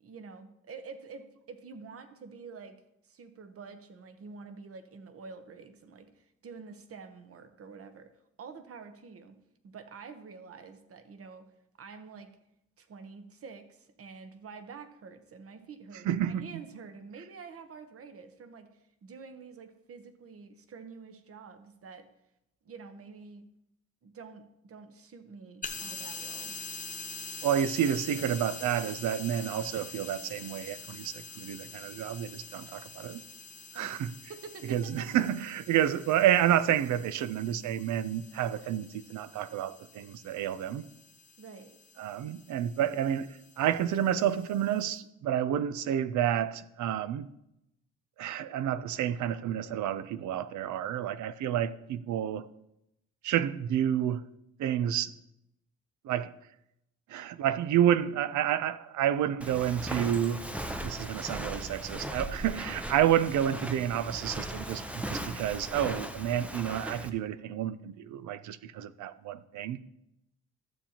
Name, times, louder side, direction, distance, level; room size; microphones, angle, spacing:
voice 1, 0.0-8.1 8.4-9.4 9.6-11.5 11.8-12.3 12.8-22.1 22.6-23.4 24.0-26.6 33.7-34.0 34.3-35.1 41.4-41.8, right 5 dB, 50° right, 1.0 m, -48 dB
voice 2, 16.0-16.4 27.4-33.2 33.7-34.1 34.6-40.8 42.0-47.3 48.2-52.5 53.2-54.2 54.6-55.1 56.0-56.3 57.1-60.5 60.8-69.8, right 10 dB, 75° right, 0.5 m, -29 dB
sound 1, 25.6-45.0, left 4 dB, 25° left, 1.2 m, -45 dB
Walk footsteps, 59.4-67.1, right 1 dB, 5° right, 0.6 m, -38 dB
12.5 x 7.2 x 2.9 m
cardioid pair, 90°, 30 cm